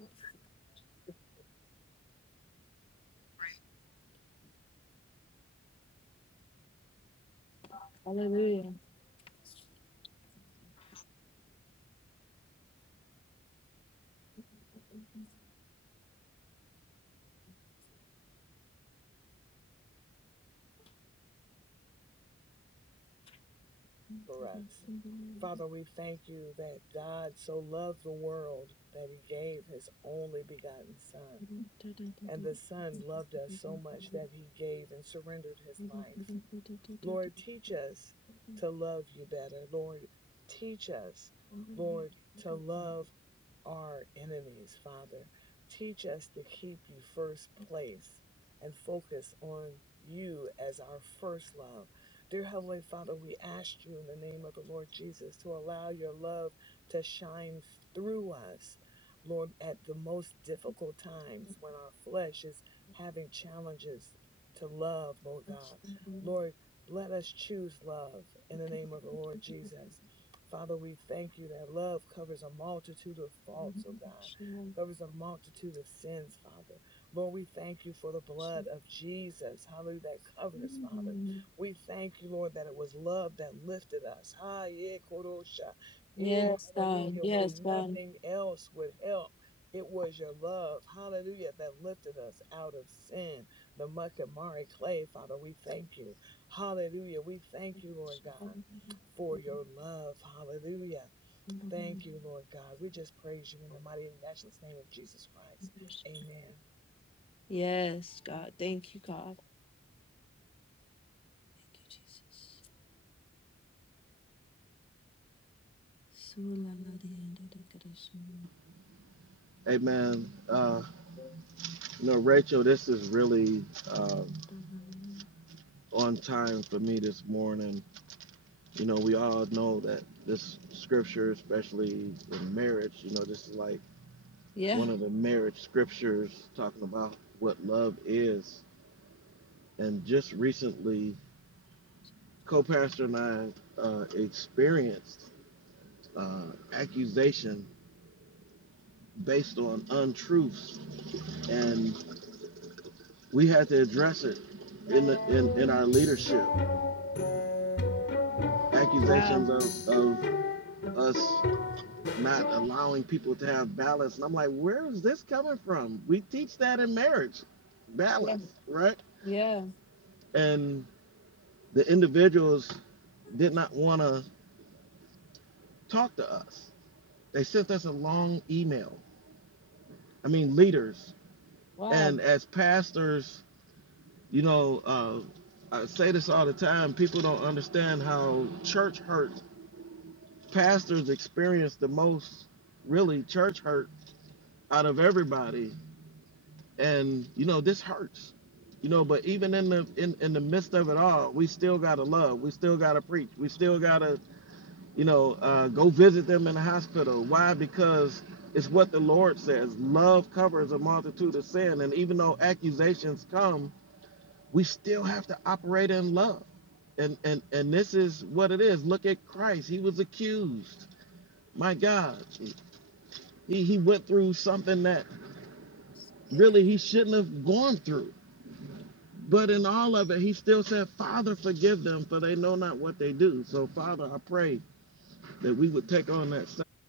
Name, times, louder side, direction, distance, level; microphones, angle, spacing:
voice 1, 8.1-8.8 9.4-9.5 10.8-11.0 14.9-15.3 24.1-24.2 24.5-25.4 31.5-32.5 33.7-33.8 35.8-37.0 38.5-38.6 41.5-41.8 65.6-66.3 73.6-74.7 78.4-78.5 80.6-81.4 86.2-88.0 98.4-98.6 98.9-99.0 101.5-102.0 105.9-106.0 107.5-109.4 111.9-112.6 116.1-118.5 121.2-121.4 123.9-124.0 124.5-125.3 134.6-134.9 152.3-152.4 159.0-159.5 162.0-162.1 168.2-168.5 169.3-169.7 173.3-173.4 181.8-182.2 226.0-226.1, left 2 dB, 25° left, 0.6 m, -37 dB
voice 2, 24.3-24.8 25.4-31.5 32.2-36.3 37.0-38.1 38.6-40.1 40.5-41.3 41.7-43.1 43.6-48.1 48.6-64.1 64.5-66.5 66.9-70.3 70.5-89.3 89.7-101.1 101.7-106.6, right 1 dB, 20° right, 6.1 m, -42 dB
voice 3, 119.7-124.5 125.5-125.6 125.9-127.8 128.7-133.8 134.7-138.6 139.8-141.2 142.5-145.3 146.1-147.7 149.2-152.9 153.3-156.6 156.9-157.0 157.3-157.4 158.4-160.3 160.9-161.4 161.8-161.9 162.1-167.4 167.9-168.4 168.7-169.3 170.3-170.9 171.7-172.8 173.3-174.3 175.9-176.7 177.3-179.0 179.3-179.4 179.9-180.0 180.2-181.1 181.9-183.4 184.3-192.5 192.8-194.3 194.7-195.9 196.5-198.3 198.8-213.7 214.5-216.4 217.0-220.9 221.5-222.6 223.1-228.1 228.4-234.6 235.2-236.6, right 3 dB, 70° right, 1.0 m, -27 dB
sound 1, 154.9-162.7, left 3 dB, 55° left, 2.5 m, -31 dB
head